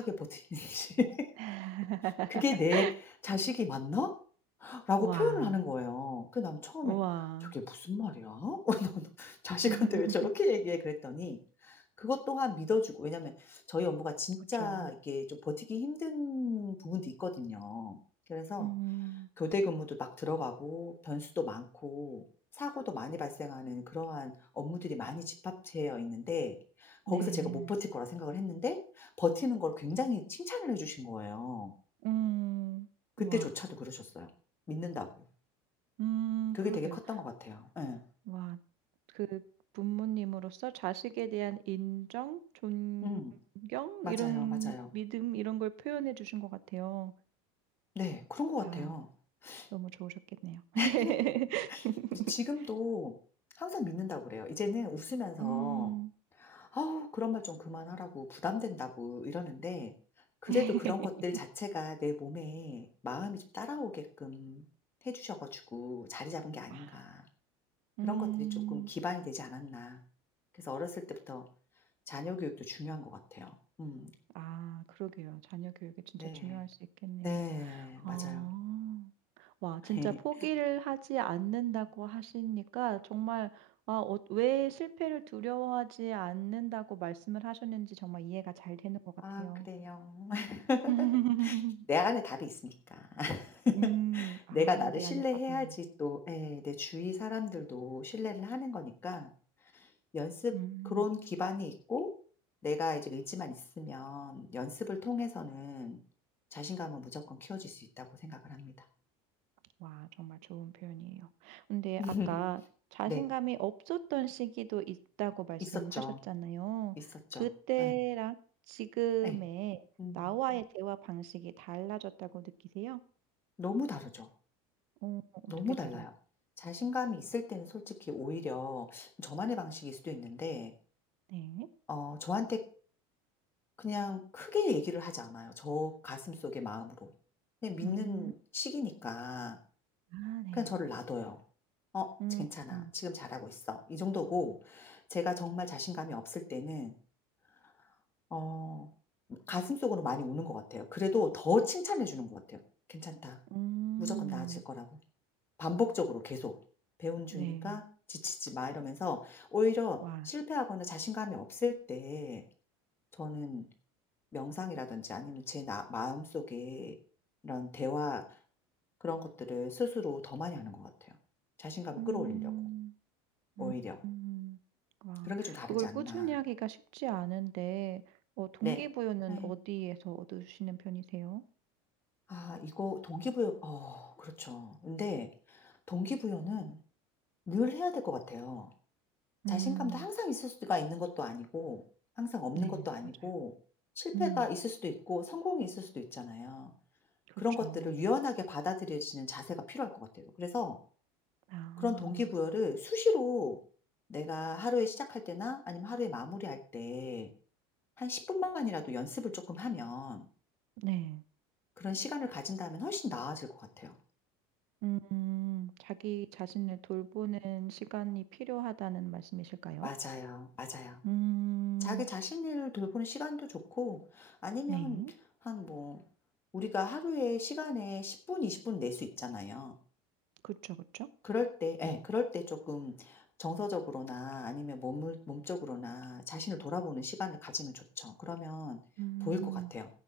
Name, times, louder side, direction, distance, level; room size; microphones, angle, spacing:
voice 1, 0.0-1.3 2.3-2.9 3.2-4.1 4.6-7.0 7.5-11.4 11.6-18.0 18.3-18.7 19.4-22.2 22.5-31.7 33.2-34.3 34.7-35.2 36.5-38.0 43.0-43.3 44.0-44.9 47.9-49.1 49.4-49.7 50.8-51.1 51.7-51.8 52.3-53.1 53.6-55.9 56.4-59.9 60.4-64.7 65.0-67.2 68.0-68.3 68.7-70.0 70.6-71.4 72.1-74.1 76.2-76.6 77.2-78.5 79.8-80.2 89.2-90.9 91.4-91.5 91.9-99.3 99.7-99.9 100.1-100.6 100.8-102.1 102.6-106.0 106.5-108.7 112.0-112.4 113.1-113.2 115.7-116.2 117.0-117.1 117.3-117.4 117.8-118.0 119.2-119.4 120.0-120.3 123.6-124.3 125.5-126.1 126.6-130.7 131.9-132.7 133.8-137.1 137.6-139.6 140.5-141.4 141.9-142.1 142.4-146.9 148.3-148.9 149.3-152.6 152.9-153.4 154.0-154.9 155.6-156.6 157.0-162.4 163.1-163.7 164.3-166.9 167.4-168.2 169.0-171.1 171.6-172.5 173.6-174.0 175.2-176.3 178.6-178.8 179.3-179.5 182.3-186.8 187.5-188.7 189.5-191.8 192.2-193.5 194.0-196.7 197.4-200.8 201.8-203.6 204.1-207.3 208.0-210.3 211.8-213.9 219.8-221.0 221.8-225.0 225.4-226.0 226.5-229.7 231.2-238.8 239.2-239.9, left 4 dB, 15° left, 1.5 m, -36 dB
voice 2, 1.4-2.4 2.7-2.9 5.0-5.5 6.8-7.5 9.7-10.1 14.6-14.9 18.6-19.3 27.1-27.7 32.0-32.9 33.2-33.5 36.0-37.0 38.3-38.6 39.1-39.4 39.7-43.2 43.6-47.1 48.6-48.9 49.7-50.1 50.4-52.3 55.4-56.1 60.5-60.8 66.7-67.0 68.0-68.9 74.3-76.8 77.0-77.4 77.7-77.8 78.0-79.1 79.4-89.7 90.9-91.9 93.8-95.2 95.5-95.7 100.5-101.0 109.8-112.6 112.9-117.0 117.3-118.3 118.7-119.8 120.1-123.0 125.0-125.2 125.9-126.0 131.3-131.7 137.8-138.3 140.1-140.7 142.2-142.9 153.5-154.6 157.3-157.8 160.0-160.3 172.0-172.9 173.6-173.7 174.0-174.6 175.0-178.0 178.4-181.4 189.4-190.1 192.5-192.9 194.1-194.5 197.6-197.9 201.5-202.3 210.8-211.2 214.8-219.9 221.0-222.1 224.7-225.1 230.4-231.1 239.0-239.7, right 16 dB, 55° right, 0.9 m, -36 dB
16.0 x 6.9 x 4.2 m
cardioid pair, 165°, 13 cm